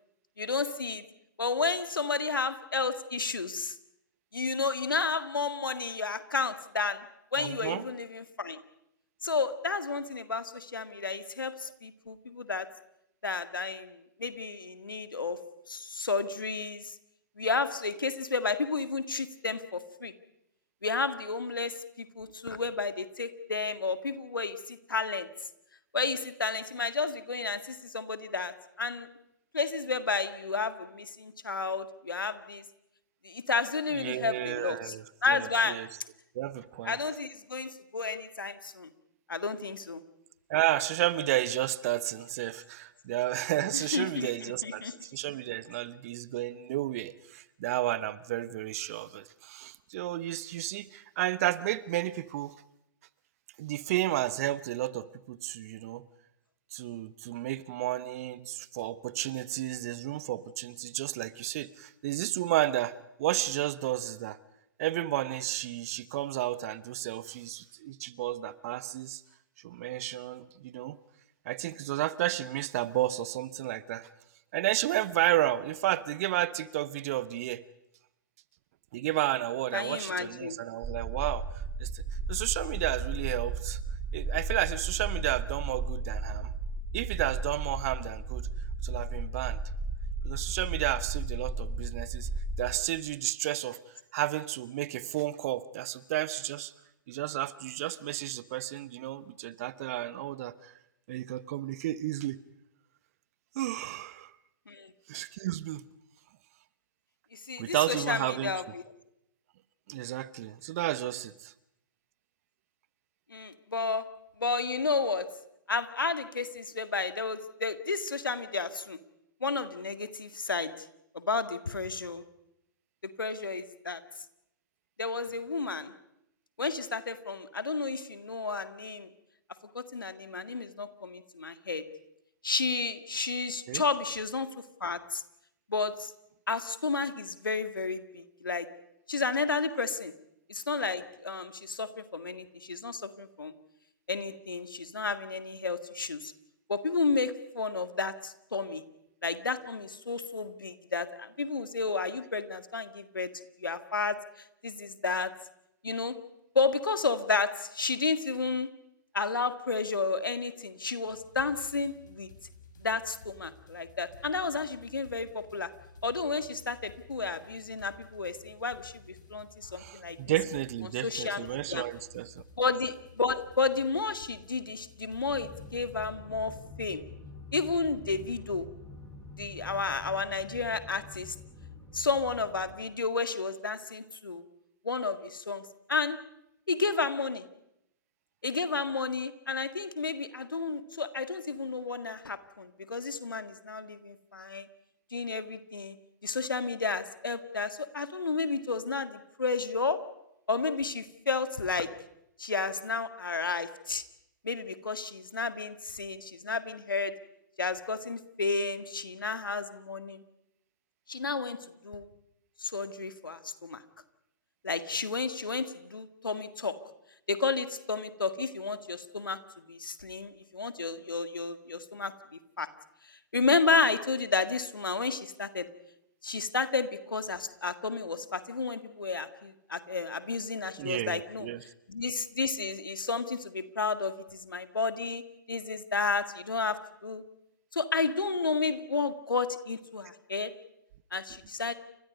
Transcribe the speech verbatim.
You don't see it. But when somebody have health issues, you know, you now have more money in your account than when you were Mm-hmm. even living fine. So that's one thing about social media. It helps people, people that that are in, maybe in need of surgeries. We have so cases whereby people even treat them for free. We have the homeless people too, whereby they take them, or people where you see talents. Where you see talent, you might just be going and see see somebody that, and places whereby you have a missing child, you have this. It has really, really helped a lot. Yes, That's yes, why yes. You have a I point. don't think it's going to go anytime soon. I don't think so. Ah, social media is just starting. Sef. There are- social media is just starting. Social media is not is going nowhere. That one I'm very very sure of it. So you, you see, and it has made many people. The fame has helped a lot of people to you know to to make money for opportunities. There's room for opportunities, just like you said. There's this woman that what she just does is that every morning she she comes out and do selfies with each bus that passes. She'll mention, you know. I think it was after she missed her bus or something like that, and then she went viral. In fact, they gave her TikTok video of the year. They gave her an award. I Can you watched it on news imagine? and I was like, wow. This thing. So social media has really helped. It, I feel like if social media have done more good than harm, if it has done more harm than good, it will have been banned. Because social media have saved a lot of businesses. That has saved you the stress of having to make a phone call. That sometimes you just you just have to you just message the person, you know, with your data and all that, and you can communicate easily. Excuse me. You see, this Without even social having media to. of it. Exactly. So that's just it. But but you know what? I've had the cases whereby there was there, this social media too. One of the negative side about the pressure, the pressure is that there was a woman when she started from, I don't know if you know her name. I've forgotten her name. Her name is not coming to my head. She she's Okay. chubby, she's not too fat, but her stomach is very, very big. Like, she's an elderly person. It's not like um she's suffering from anything. She's not suffering from anything. She's not having any health issues. But people make fun of that tummy. Like, that tummy is so so big that people will say, "Oh, are you pregnant? Can't give birth. You are fat. This is that." You know. But because of that, she didn't even allow pressure or anything. She was dancing with that stomach like that. And that was how she became very popular. Although when she started, people were abusing her, people were saying, why would she be flaunting something like this Definitely, on social definitely. When media? someone is stressing. But the but but the more she did it, the more it gave her more fame. Even Davido, the our our Nigerian artist, saw one of her video where she was dancing to one of his songs, and he gave her money. He gave her money, and I think maybe I don't. So I don't even know what now happened, because this woman is now living fine, doing everything. The social media has helped her. So I don't know. Maybe it was not the pressure, or maybe she felt like she has now arrived. Maybe because she's not being seen, she's not being heard. She has gotten fame. She now has money. She now went to do surgery for her stomach. Like, she went she went to do tummy tuck. They call it tummy tuck if you want your stomach to be slim, if you want your your your, your stomach to be fat. Remember, I told you that this woman, when she started, she started because her, her tummy was fat. Even when people were accu- ac- uh, abusing her, she was Yes, like, no, yes. this this is, is something to be proud of. It is my body, this is that, you don't have to do. So I don't know maybe what got into her head, and she decided.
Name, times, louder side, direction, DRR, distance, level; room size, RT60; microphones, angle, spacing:
voice 1, 0.4-1.0 1.4-3.8 4.3-7.1 7.3-8.6 9.2-12.7 13.2-15.4 15.7-17.0 17.4-20.1 20.8-25.3 25.9-29.1 29.5-32.6 33.2-35.0 35.2-35.8 36.8-38.9 39.3-40.0 43.7-44.9 79.7-80.6 104.7-104.9 107.3-108.8 113.3-114.0 114.4-115.3 115.7-119.0 119.4-120.7 121.1-122.2 123.2-124.0 125.0-125.9 126.6-129.1 129.7-131.8 132.4-134.5 134.8-135.2 135.7-136.1 136.5-138.7 139.1-140.1 140.5-143.5 144.1-146.3 146.7-148.8 149.2-153.3 153.6-154.2 154.6-155.3 155.8-156.2 156.6-158.7 159.1-162.3 162.8-165.7 166.0-170.2 171.0-171.9 172.6-177.0 177.5-178.7 179.4-181.4 181.9-184.4 184.8-186.2 186.7-187.5 188.4-194.7 195.1-196.0 196.2-200.0 200.5-201.9 202.4-204.0 204.4-207.1 207.6-210.2 211.1-212.1 212.6-213.8 214.6-216.8 217.3-219.4 219.7-222.1 222.6-222.7 223.1-225.7 226.2-231.5 231.9-235.2 235.5-237.2 237.7-240.5 241.1-241.7, left 4 dB, 80° left, 11 dB, 1.9 m, -31 dB
voice 2, 7.4-7.8 33.9-35.9 36.3-37.0 40.5-52.5 53.6-56.0 56.7-62.9 63.2-64.4 64.8-69.2 69.6-71.0 71.4-74.1 74.5-77.6 78.9-81.4 81.8-82.0 82.3-83.8 84.1-86.5 86.9-88.5 88.8-89.6 90.2-92.3 92.6-93.8 94.1-96.7 97.1-100.7 101.1-102.4 103.5-104.3 105.1-105.8 107.6-108.5 109.9-111.5 133.7-133.8 169.8-172.4 230.8-231.6, right 14 dB, 45° right, 17 dB, 1.1 m, -32 dB
sound 1, 80.8-92.7, right 4 dB, 20° right, 2.3 m, -34 dB
sound 2, 161.0-176.1, left 3 dB, 60° left, 6.7 m, -54 dB
sound 3, 175.3-182.7, left 3 dB, 15° left, 7.0 m, -47 dB
29.5 x 25.5 x 5.4 m, 0.81 s
figure-of-eight pair, 115°, 11 cm